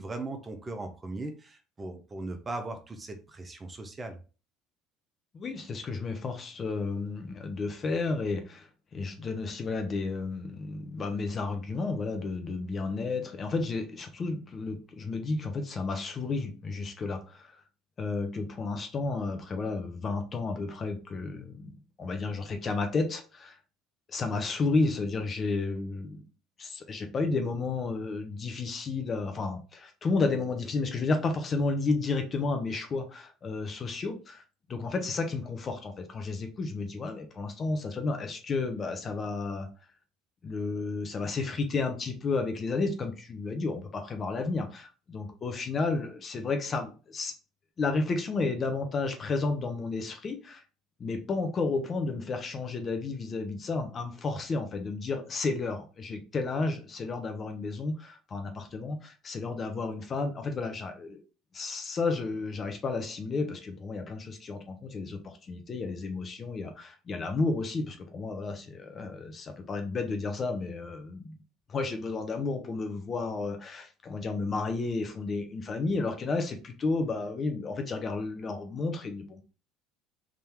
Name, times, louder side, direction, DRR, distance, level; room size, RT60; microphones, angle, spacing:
voice 1, 0.0-4.2, right 2 dB, 25° right, 7 dB, 0.8 m, -38 dB
voice 2, 5.3-17.6 18.0-23.6 24.1-26.2 26.6-34.4 34.7-39.7 40.4-47.3 47.8-50.6 51.0-61.2 61.5-71.4 71.7-79.4, left 3 dB, 40° left, 5 dB, 0.9 m, -32 dB
3.7 x 2.8 x 3.4 m, 0.34 s
supercardioid pair, 80°, 0 cm